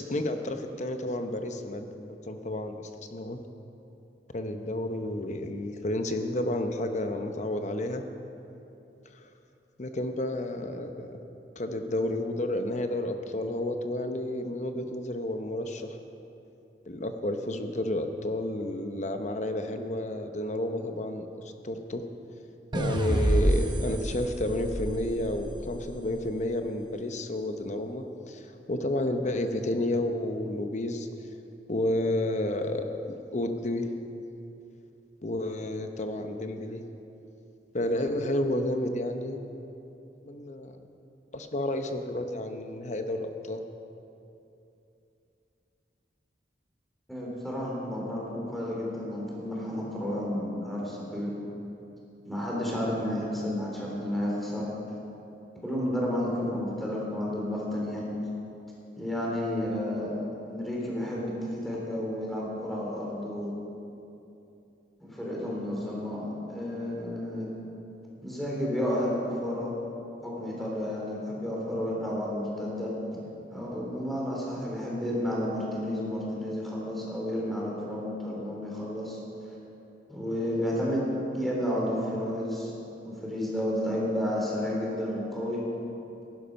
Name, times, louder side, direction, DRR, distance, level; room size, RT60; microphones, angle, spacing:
voice 1, 0.0-3.4 4.3-8.0 9.1-9.3 9.8-11.2 11.6-16.0 16.9-22.0 22.7-31.1 31.7-33.9 35.2-36.8 37.7-40.8 41.3-43.6, left 1 dB, 40° left, 7 dB, 0.8 m, -31 dB
sound 1, 22.7-26.0, right 1 dB, 25° right, 0.8 m, -28 dB
voice 2, 47.1-51.3 52.2-54.7 55.6-58.0 59.0-63.5 65.0-67.6 68.2-69.7 70.2-72.9 73.5-79.5 80.1-81.0 81.3-82.7 83.0-85.6, left 1 dB, ahead, -5 dB, 3.3 m, -31 dB
17.0 x 11.5 x 5.3 m, 2.8 s
head